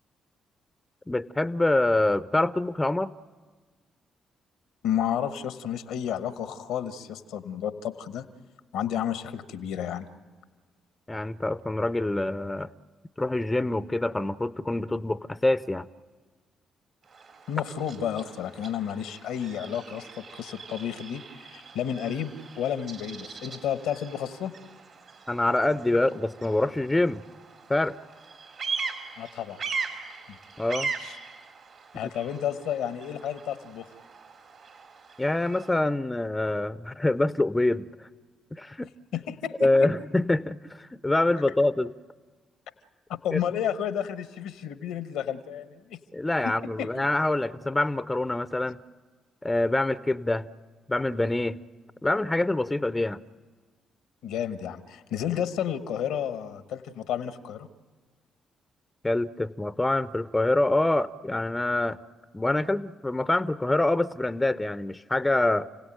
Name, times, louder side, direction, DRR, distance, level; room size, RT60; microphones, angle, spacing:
voice 1, 1.1-3.1 11.1-12.7 13.2-15.9 25.3-27.2 27.7-28.0 30.6-30.9 35.2-38.1 38.5-38.9 39.6-41.9 43.3-43.4 46.1-48.8 49.4-50.5 50.9-51.6 52.0-53.2 59.0-62.0 62.3-65.7, left 2 dB, 20° left, 15 dB, 0.7 m, -25 dB
voice 2, 4.8-8.3 8.7-10.1 17.5-24.5 29.2-29.6 30.3-30.4 31.0-31.2 31.9-33.9 39.1-39.7 43.2-46.0 46.4-46.9 54.2-57.7, left 9 dB, 75° left, 11 dB, 1.2 m, -31 dB
Bird vocalization bird call bird song, 17.0-35.8, right 5 dB, 60° right, 3.1 m, -40 dB
30.0 x 17.0 x 9.0 m, 1.4 s
hypercardioid pair, 45°, 0 cm